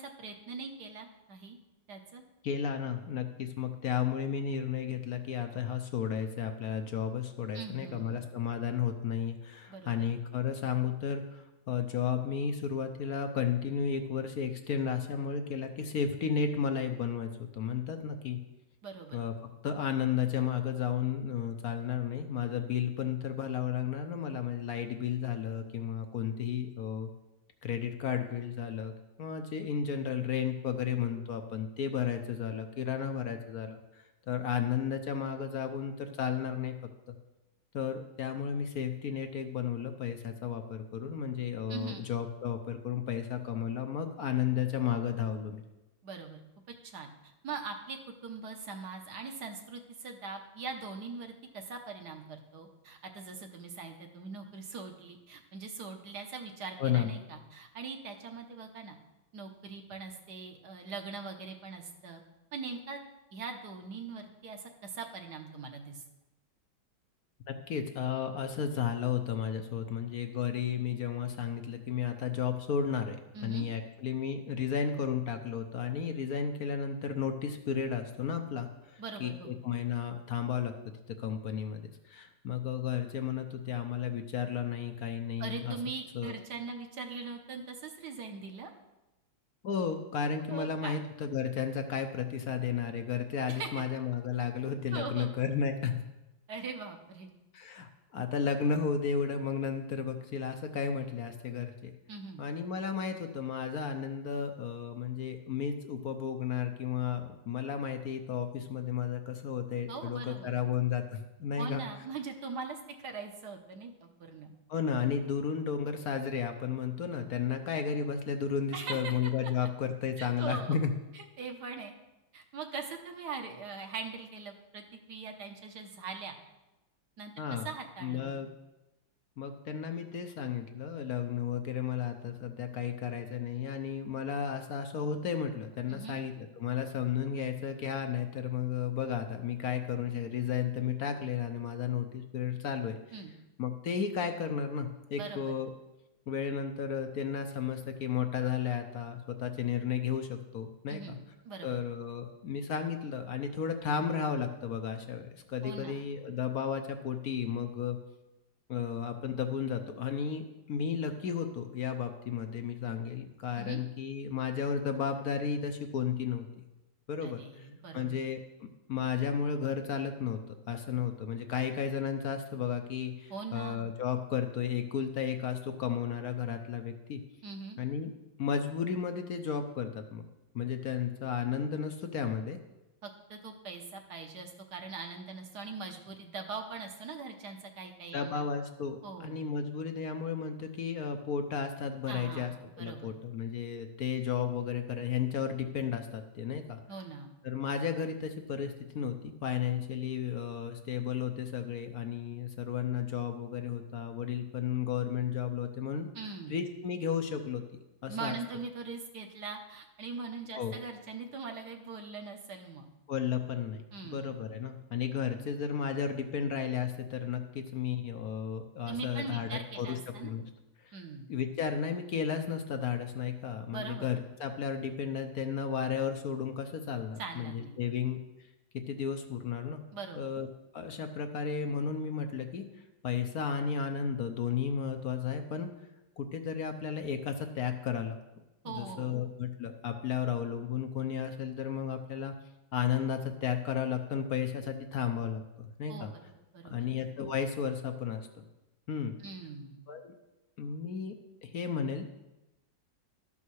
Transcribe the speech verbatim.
असा प्रयत्न नाही केला काही त्याचं? केला ना, नक्कीच. मग त्यामुळे मी निर्णय घेतला, की आता हा सोडायचा आहे आपल्याला, जॉबच हं, सोडायचा नाही का. हं. मला समाधान होत नाही बरोबर. आणि खरं सांगू तर अ, जॉब मी सुरुवातीला कंटिन्यू एक वर्ष एक्सटेंड अशामुळे केला, की सेफ्टी नेट मला एक बनवायचं होतं. म्हणतात ना, की अ, बरोबर. फक्त आनंदाच्या मागे जाऊन अ, चालणार नाही. माझं बिल पण तर भरावं लागणार ना मला, म्हणजे लाईट बिल झालं किंवा कोणतेही क्रेडिट कार्ड बिल झालं किंवा जे इन जनरल रेंट वगैरे म्हणतो आपण, ते भरायचं झालं, किराणा भरायचं झालं. तर आनंदाच्या मागे लागून तर चालणार नाही फक्त. तर त्यामुळे मी सेफ्टी नेट एक बनवलं पैशाचा वापर करून, म्हणजे हं, हं. जॉबचा वापर करून पैसा कमवला. मग आनंदाच्या मागे धावलो मी. बरोबर. खूपच छान. मग आपले कुटुंब, समाज आणि संस्कृतीचा दाब या दोन्हींवरती कसा परिणाम करतो? आता जसं तुम्ही सांगितलं तुम्ही नोकरी सोडली, म्हणजे सोडण्याचा विचार हो केला ना. नाही का? आणि त्याच्यामध्ये बघा ना, नोकरी पण असते, अ, लग्न वगैरे पण असतं. मग नेमका ह्या दोन्हींवरती असा कसा परिणाम तुम्हाला दिसतो? नक्कीच. अ, असं झालं होतं माझ्यासोबत. म्हणजे घरी मी जेव्हा सांगितलं, की मी आता जॉब सोडणार आहे हं, आणि ॲक्चुअली मी रिझाइन करून टाकलं होतं आणि रिझाइन केल्यानंतर नोटीस पिरियड असतो ना आपला, की बरोबर. हो. एक महिना थांबावं लागतं तिथं कंपनीमध्येच. मग अ, घरचे म्हणत होते, "आम्हाला विचारलं नाही, काही नाही, अरे, तुम्ही असं-तसं." घरच्यांना विचारलं नव्हतं आणि तसंच रिझाइन दिलं? हो, कारण की हो मला का? माहीत होतं घरच्यांचा काय प्रतिसाद येणार आहे. घरचे आधीच माझ्या मागे लागले होते, हो, "लग्न हो. कर." नाही का. अरे बापरे! आता लग्न होऊ दे एवढं, मग नंतर बघशील, असं काय म्हटले असते घरचे. हं, हं. आणि मला माहीत होतं माझा आनंद अ, म्हणजे मीच उपभोगणार किंवा मला माहिती आहे इथं ऑफिसमध्ये माझं कसं होतंय, हो, डोकं बरोबर. खराब होऊन जातं, नाही हो का? ना, म्हणजे तुम्हालाच ते करायचं होतं नाही का पूर्ण. हो ना आणि दुरून डोंगर साजरे आपण म्हणतो ना, त्यांना काय घरी बसल्या दुरून दिसतं मुलगा जॉब करतोय चांगला. हो, ते पण आहे. मग कसं तुम्ही अरे अ, हँडल केलं? प्रतिक्रिया त्यांच्या ज्या झाल्या, नंतर हां, कसं हाताळलं मग? मग मग त्यांना मी तेच सांगितलं, लग्न वगैरे मला आता सध्या काही करायचं नाही आणि मला असं-असं होतंय म्हटलं. त्यांना हं, सांगितलं, "तुम्हाला समजून घ्यायचं घ्या, नाहीतर मग अ, बघा आता मी काय करू शकतो. रिझाइन तर मी टाकले आणि माझा नोटीस पिरियड चालू आहे." हं. मग तेही काय करणार ना? एक बरोबर. अ, वेळेनंतर अ, त्यांना समजतं, की मोठा झालाय आता, स्वतःचे निर्णय घेऊ शकतो, हं, नाही का? हं. बरोबर. तर अ, मी सांगितलं आणि थोडं ठाम राहावं लागतं बघा अशा वेळेस. हो ना. कधी-कधी दबावाच्या पोटी मग अ, आपण दबून जातो आणि मी लकी होतो या बाबतीमध्ये मी सांगेल, हं, कारण की माझ्यावर जबाबदारी तशी कोणती नव्हती. बरोबर. अरे, बरोबर. म्हणजे म माझ्यामुळं घर चालत नव्हतं, असं नव्हतं. म्हणजे काही-काही जणांचं असतं बघा, की हो अ, ना. जॉब करतोय, एकुलता एक असतो कमवणारा घरातला व्यक्ती हं, हं. आणि मजबुरीमध्ये ते जॉब करतात मग. म्हणजे त्यांचा आनंद नसतो त्यामध्ये. फक्त तो पैसा पाहिजे असतो कारण आनंद नसतो आणि मजबुरी दबाव पण असतो ना घरच्यांचा काही-काही वेळा. दबाव असतो हो. आणि मजबुरी यामुळे म्हणतो, की अ, पोटं असतात भरायचे असतात हां, त्याला बरोबर. पोटं. म्हणजे ते जॉब वगैरे करा ह्यांच्यावर डिपेंड असतात ते नाही का. हो ना. तर माझ्या घरी तशी परिस्थिती नव्हती. फायनान्शियली स्टेबल होते सगळे आणि सर्वांना जॉब वगैरे होता. वडील पण गव्हर्नमेंट जॉबला होते म्हणून हं. रिस्क मी घेऊ शकलो ती, असं म्हणून असतं. तुम्ही तो रिस्क घेतला आणि म्हणून जास्त हो. घरच्यांनी तुम्हाला काही बोललं नसेल मग. बोललं पण नाही. हं. बरोबर आहे ना आणि घरचे जर माझ्यावर डिपेंड राहिले असते, तर नक्कीच मी अ, तुम्ही असं पण धाडस विचार केला करू असता ना? शकलो नसतो. हं. विचार नाही मी केलाच नसता धाडस नाही का. म्हणजे बरोबर. घरचेच आपल्यावर डिपेंड आहेत, त्यांना वाऱ्यावर सोडून कसं चालणार? चालणार म्हणजे नाही. सेव्हिंग किती दिवस पुरणार ना? बरोबर. तर अशा प्रकारे म्हणून मी म्हटलं, की पैसा आणि आनंद दोन्ही महत्त्वाचा आहे, पण कुठेतरी आपल्याला एकाचा त्याग करावा लागतो. जसं हो. म्हटलं आपल्यावर अवलंबून कोणी असेल, तर मग आपल्याला आनंदाचा त्याग करावा लागतो आणि पैशासाठी थांबावं लागतं, नाही हो, का? बरोबर. बरोबर आणि आहे. याचं व्हाईस वर्सा पण असतं. हं. हं. पण मी हे म्हणेल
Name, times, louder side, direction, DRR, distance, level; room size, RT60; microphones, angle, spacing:
voice 1, 0.0-1.6 1.9-2.2 7.5-8.2 9.7-10.1 18.8-19.2 41.7-42.0 46.0-46.4 46.8-48.0 48.2-59.0 59.3-62.2 62.5-63.0 63.3-66.0 73.3-73.7 79.0-79.5 85.4-88.7 90.5-91.0 93.5-93.7 94.9-95.3 96.5-97.3 102.1-102.4 109.9-110.6 111.6-114.5 118.7-119.2 120.2-120.7 121.1-121.9 122.3-126.4 127.2-127.3 127.6-128.4 135.9-136.2 143.1-143.3 145.2-145.5 150.9-151.2 151.4-151.8 155.6-156.1 163.6-163.8 167.2-168.2 173.3-173.9 177.4-177.8 183.0-188.5 189.0-189.5 192.1-193.1 196.9-197.3 206.1-206.6 208.1-212.9 213.9-214.3 218.9-220.3 220.9-221.3 223.7-224.1 227.2-227.8 229.9-230.2 238.6-239.3 245.9-246.2 246.5-246.7 249.2-249.8, right 4 dB, 60° right, 4 dB, 1.6 m, -42 dB
voice 2, 2.4-18.4 19.1-27.1 27.6-28.9 29.2-36.7 37.1-37.2 37.7-45.6 56.8-57.1 67.5-73.2 73.4-80.7 81.1-85.8 86.1-86.3 89.6-96.0 97.5-101.9 102.4-111.8 114.7-120.9 127.4-127.7 128.0-128.5 129.4-143.0 143.6-145.7 146.3-151.2 151.6-158.0 158.7-166.5 167.1-167.7 167.9-177.2 177.8-178.1 178.4-180.2 180.5-182.6 188.1-196.8 197.4-206.1 206.5-207.6 208.0-208.3 210.5-210.7 213.1-220.4 220.8-220.9 221.3-228.2 228.7-229.8 230.2-230.5 230.7-232.7 233.0-235.7 236.2-238.2 238.6-242.3 242.7-246.1 246.6-248.4 248.9-249.1 249.9-250.1 250.6-251.1 251.4-252.1, left 8 dB, 60° left, 7 dB, 1.0 m, -33 dB
12.5 x 5.6 x 6.3 m, 0.99 s
omnidirectional pair, 2.2 m